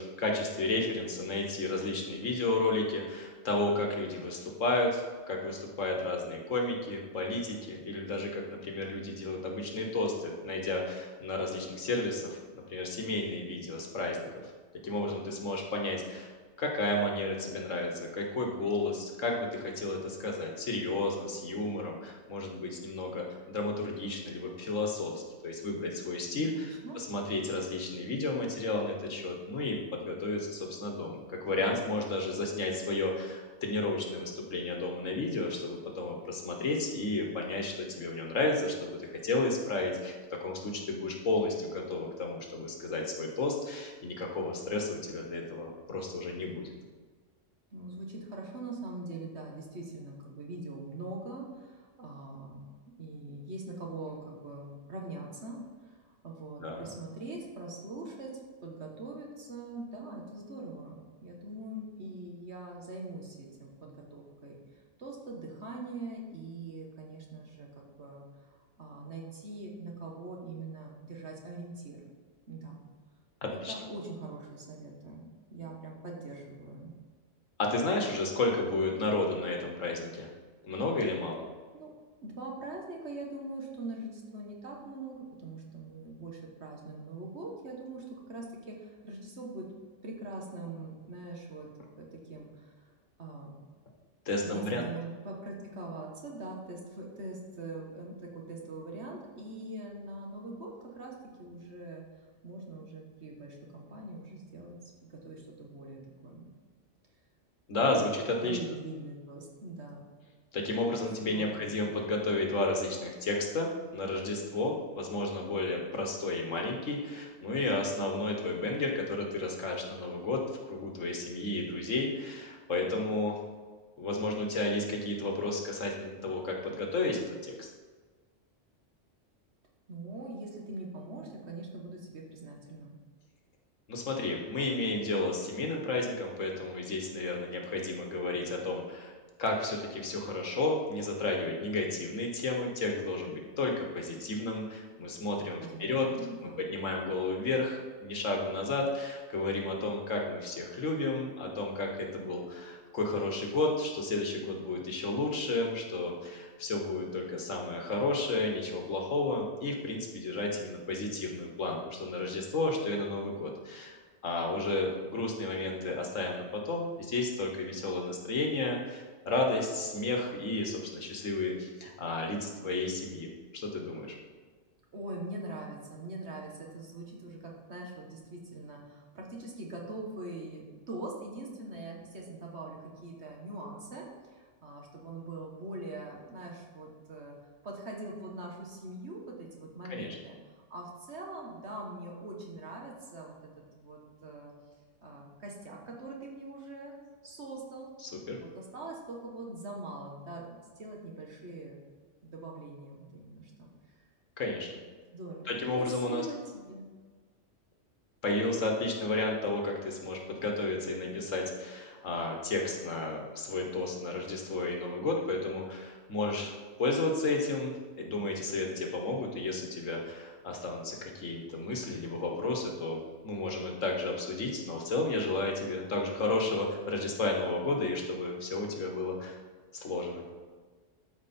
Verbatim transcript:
В качестве референса найти различные видеоролики того, как люди выступают, как выступают разные комики, политики или даже как, например, люди делают обычные тосты, найдя на различных сервисах, например, семейные видео с праздников. Таким образом, ты сможешь понять, какая манера тебе нравится, какой голос, как бы ты хотел это сказать, серьезно, с юмором, может быть, немного драматургично, либо философски. То есть выбрать свой стиль, Ясно. посмотреть различные видеоматериалы на этот счет, ну и подготовиться, собственно, дома. Как вариант, можешь даже заснять свое тренировочное выступление дома на видео, чтобы потом его просмотреть и понять, что тебе в нем нравится, что бы ты хотела исправить. В таком случае ты будешь полностью готова к тому, чтобы сказать свой тост, и никакого стресса у тебя для этого просто уже не будет. Ну, звучит хорошо на самом деле. Да, действительно, как бы видео много, а, и есть на кого как бы равняться. Вот, Да. просмотреть, прослушать, подготовиться. Да, это здорово. Я думаю, и я займусь этим, подготовкой тоста, дыхания и, конечно же, как бы а, найти, на кого именно держать ориентир. Да, это Отлично. очень хорошие советы. Я прям поддерживаю. А ты знаешь уже, сколько будет народу на этом празднике? Много или мало? Ну, два праздника, я думаю, что на Рождество не так много, потому что мы больше празднуем Новый год. Я думаю, что как раз-таки Рождество будет прекрасным, знаешь, вот э, таким а, Тестом вариантов? возможным попрактиковаться, да, тест, ф- тест, э, э, такой тестовый вариант. И на Новый год как раз-таки уже можно уже при большой компании уже сделать, подготовить что-то более такое, Да, звучит более отлично. длинный тост, да. Таким образом, тебе Здорово. необходимо подготовить два различных текста на Рождество, возможно, более простой и маленький, ну и основной твой бенгер, который ты расскажешь на Новый год в кругу твоей семьи и друзей. Поэтому, возможно, у тебя есть какие-то вопросы касательно того, как подготовить этот текст? Ну, если ты мне поможешь, я, конечно, буду тебе признательна. Ну смотри, мы имеем дело с семейным праздником, поэтому здесь, наверное, необходимо говорить о том, как все-таки все хорошо, не затрагивать негативные темы, текст должен быть только позитивным, мы смотрим вперед, мы Понятненько. поднимаем голову вверх, ни шагу назад, говорим о том, как мы всех любим, о том, как это был какой хороший год, что следующий год будет еще лучше, что все будет только самое хорошее, ничего плохого, и, в принципе, держать именно позитивную планку, что на Рождество, что и на Новый год. А уже грустные моменты оставим на потом. Здесь только веселое настроение, радость, смех и, собственно, счастливые, а, лица твоей семьи. Что ты думаешь? Ой, мне нравится, мне нравится. Это звучит уже как, знаешь, вот действительно практически готовый тост. Единственное, я, естественно, добавлю какие-то нюансы, а, чтобы он был более, знаешь, вот э, подходил под нашу семью, вот эти вот Конечно. моменты. А в целом, да, мне очень нравится вот этот вот э, а, костяк, который ты мне уже создал. Супер. Вот осталось только вот за малым, да, сделать небольшие добавления, вот именно что. Конечно. Здорово. Таким образом, у нас Спасибо тебе. появился отличный вариант того, как ты сможешь подготовиться и написать, а, текст на свой тост на Рождество и Новый год, поэтому можешь пользоваться этим. И думаю, эти советы тебе помогут. И если у тебя останутся какие-то мысли либо вопросы, то мы можем это также обсудить. Но в целом я желаю тебе также хорошего Рождества и Нового года, и чтобы все у тебя было сложено.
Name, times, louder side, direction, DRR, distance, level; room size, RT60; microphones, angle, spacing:
voice 1, 0.0-14.5 14.8-16.3 16.6-40.1 40.4-46.7 56.6-56.9 73.4-73.7 77.6-80.3 80.6-81.4 94.2-94.8 107.7-108.6 110.5-123.4 124.0-127.7 133.9-139.1 139.4-146.1 146.4-164.0 164.2-174.2 189.9-190.2 198.0-198.4 204.4-204.7 205.4-206.3 208.2-216.5 216.8-229.4 229.7-230.2, left 2 dB, 85° left, 2 dB, 1.6 m, -32 dB
voice 2, 26.3-27.0 47.7-55.6 55.9-64.6 65.0-68.2 68.5-72.0 72.5-72.8 73.5-75.2 75.5-76.9 81.7-81.9 82.2-89.7 90.0-91.7 92.0-92.7 93.2-93.6 94.4-101.1 101.4-102.0 102.4-104.7 105.1-106.5 107.8-108.1 108.4-110.1 111.0-111.7 129.9-132.9 145.5-146.8 174.9-187.4 187.6-194.5 195.0-197.0 197.2-201.8 202.2-203.7 205.1-206.9 209.1-209.2, right 2 dB, 60° right, -1 dB, 1.7 m, -43 dB
13.0 x 4.5 x 4.3 m, 1.4 s
omnidirectional pair, 1.3 m